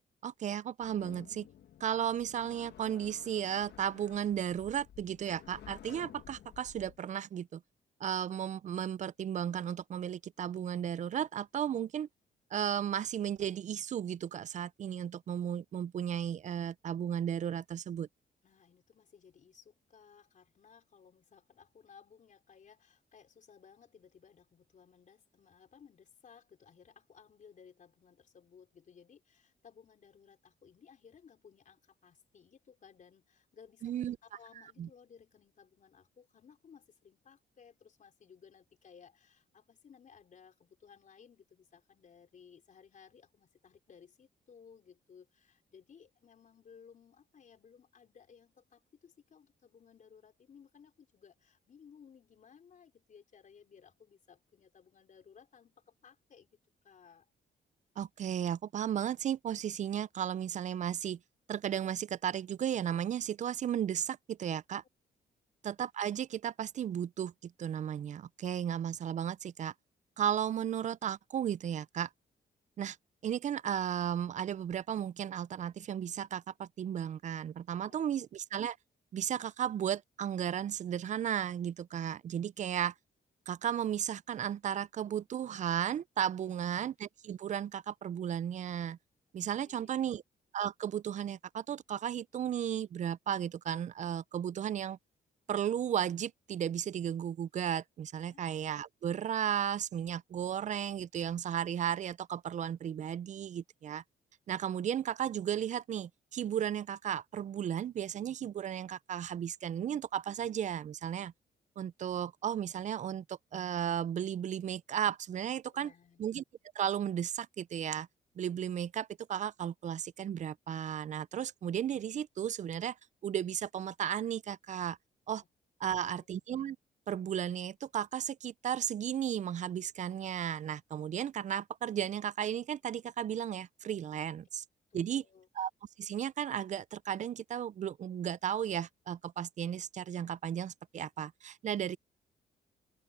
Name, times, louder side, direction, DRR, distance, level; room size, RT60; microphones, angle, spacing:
voice 1, 0.2-1.5 1.8-7.6 8.0-12.1 12.5-18.1 33.8-34.2 34.8-34.9 58.0-61.2 61.5-64.8 65.6-69.7 70.2-72.1 72.8-73.0 73.2-78.8 79.1-82.9 83.5-89.0 89.3-90.2 90.5-95.0 95.5-104.0 104.5-111.3 111.8-115.9 116.2-116.4 116.8-118.1 118.4-123.0 123.2-125.0 125.3-125.4 125.8-126.8 127.1-134.6 134.9-135.2 135.6-135.7 136.0-142.0, right 9 dB, 45° right, 0.4 m, -34 dB
sound 1, 0.8-7.0, left 10 dB, 70° left, 1.1 m, -53 dB
voice 2, 18.4-56.6 56.8-57.3 77.8-78.2 86.4-86.6 89.6-90.1 98.2-98.4 115.7-116.2 125.8-126.3 134.9-135.5, left 7 dB, 45° left, 4.0 m, -59 dB
open air
cardioid pair, 130°, 18 cm